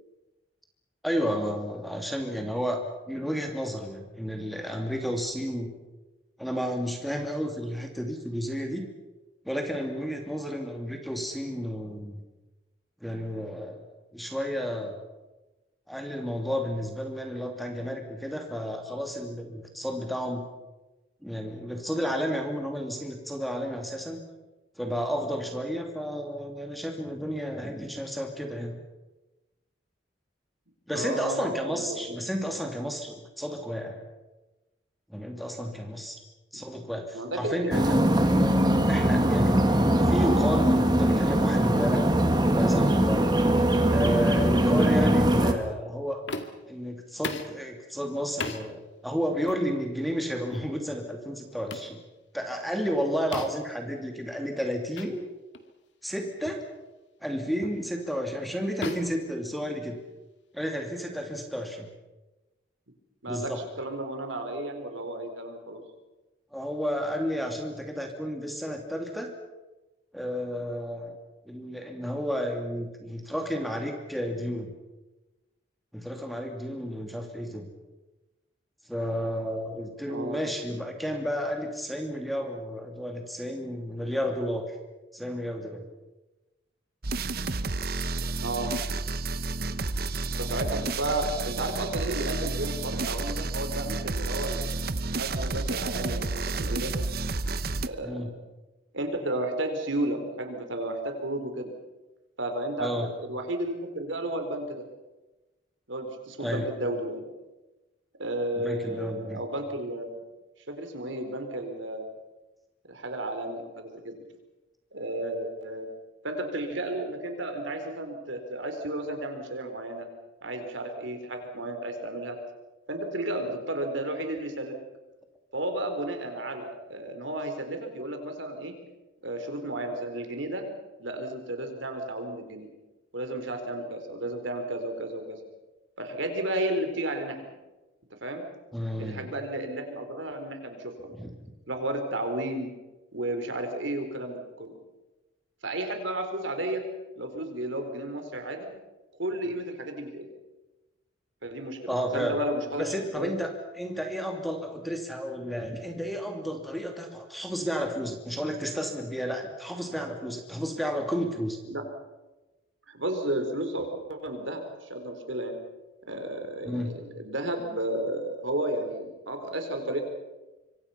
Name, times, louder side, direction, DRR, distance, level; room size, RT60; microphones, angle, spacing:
voice 1, 1.0-5.7 6.4-8.9 9.4-12.2 13.0-13.8 14.1-15.0 15.9-20.5 21.2-24.2 24.8-28.7 30.9-34.0 35.1-36.2 36.5-37.9 38.9-42.0 42.5-43.3 43.9-46.2 46.7-52.0 52.3-55.2 56.0-56.6 57.2-60.0 60.5-61.9 63.3-63.6 66.5-69.3 70.1-71.2 71.5-74.7 75.9-77.7 78.9-84.7 85.1-85.8 98.0-98.3 102.8-103.1 106.4-106.7 108.6-109.4 138.7-139.3 141.2-141.5 151.9-152.4 152.8-153.5 153.8-161.6 166.6-166.9, equal, ahead, 3 dB, 2.8 m, -32 dB
voice 2, 30.9-32.2 36.5-36.6 37.1-37.9 45.3-45.6 63.2-65.8 80.1-80.4 88.4-88.7 90.4-94.7 95.2-96.9 97.8-98.3 98.9-101.7 102.4-104.8 105.9-107.3 108.2-110.1 110.7-112.1 112.8-114.2 114.9-115.9 116.2-120.1 120.4-122.4 122.9-124.7 125.5-128.7 129.2-130.7 131.0-132.7 133.1-135.4 136.0-137.5 138.1-138.4 139.0-141.1 141.7-142.7 143.1-144.8 145.6-146.8 147.2-148.7 149.2-150.3 151.4-153.3 161.7-161.8 162.9-165.6 166.1-170.0, right 1 dB, 80° right, 6 dB, 4.2 m, -33 dB
sound 1, 37.7-45.5, right 1 dB, 20° right, 2.0 m, -22 dB
Hand hits the solid surface, 46.3-46.7 47.2-47.6 48.4-48.7 49.5-49.7 50.5-50.7 51.7-51.9 53.3-53.7 55.0-55.1 55.5-55.7 56.5-56.7 57.6-57.9 58.8-60.0, left 3 dB, 70° left, 2.1 m, -37 dB
sound 2, 87.0-97.9, right 3 dB, 50° right, 0.9 m, -31 dB
25.5 x 25.0 x 5.8 m, 1.1 s
head